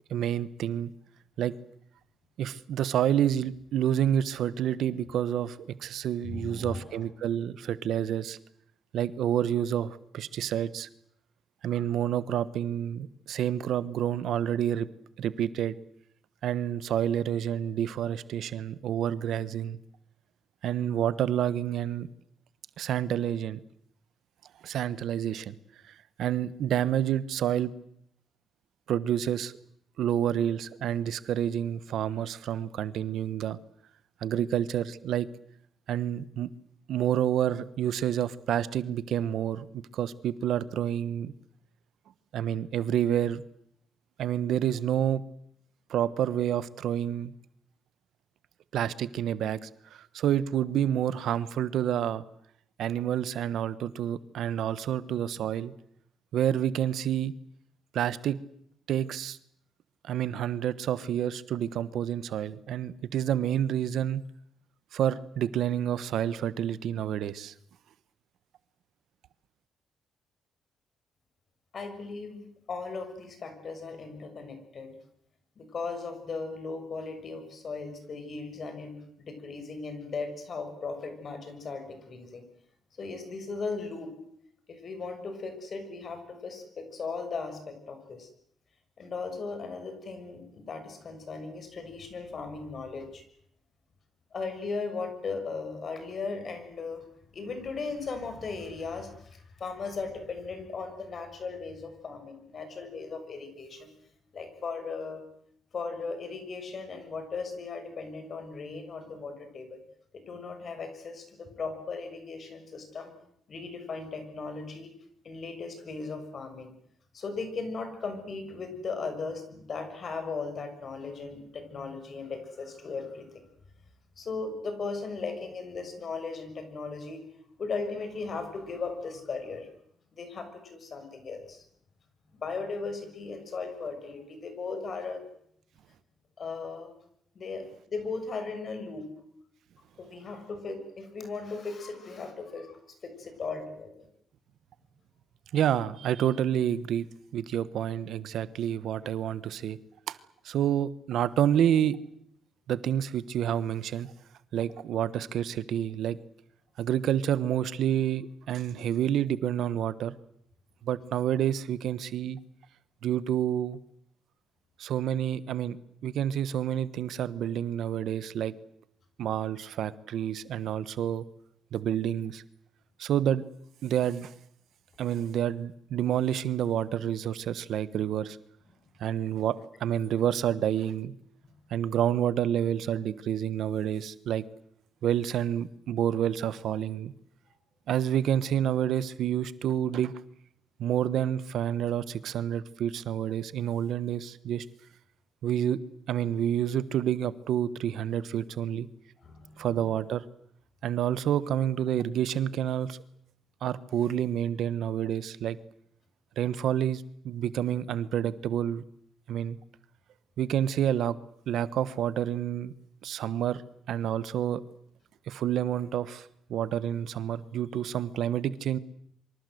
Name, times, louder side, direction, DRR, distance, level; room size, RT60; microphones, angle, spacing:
voice 1, 0.1-0.9 1.4-1.5 2.4-8.4 8.9-10.9 11.6-14.9 15.2-15.7 16.4-19.8 20.6-22.1 22.8-23.6 24.6-25.5 25.9-27.7 28.9-29.5 30.0-33.6 34.2-35.3 35.9-36.5 36.9-41.3 42.3-43.4 44.2-45.2 45.9-47.3 48.7-52.2 52.8-55.7 56.3-57.3 57.9-58.4 58.9-59.4 60.0-64.2 64.9-67.5 145.5-147.1 147.3-149.8 150.1-150.2 150.4-152.0 152.7-154.1 154.5-156.2 156.8-160.1 160.8-162.4 163.0-163.8 164.8-165.8 166.0-168.5 169.2-171.3 171.7-172.4 173.0-173.4 173.8-174.3 175.0-178.4 179.0-181.1 181.7-184.4 185.0-187.1 187.9-190.1 190.8-194.6 195.4-195.8 196.1-198.9 199.6-200.2 200.8-203.0 203.6-205.6 206.4-208.8 209.3-209.6 210.4-211.2 211.5-212.7 213.0-213.6 213.9-214.6 215.3-218.8, right 10 dB, 75° right, 16 dB, 1.2 m, -28 dB
voice 2, 6.2-7.0 71.7-75.0 75.6-82.5 83.0-84.1 84.7-88.3 89.0-93.2 94.3-103.9 104.3-105.2 105.7-109.8 110.1-113.1 113.5-114.9 115.2-116.7 117.1-123.4 124.2-127.2 127.6-129.7 130.1-131.6 132.3-135.2 136.4-136.9 137.3-139.1 140.0-143.9 169.6-169.7 181.4-181.5 199.2-199.8, left 4 dB, 45° left, 8 dB, 6.6 m, -37 dB
26.5 x 25.0 x 7.9 m, 0.71 s
cardioid pair, 120°, 0 cm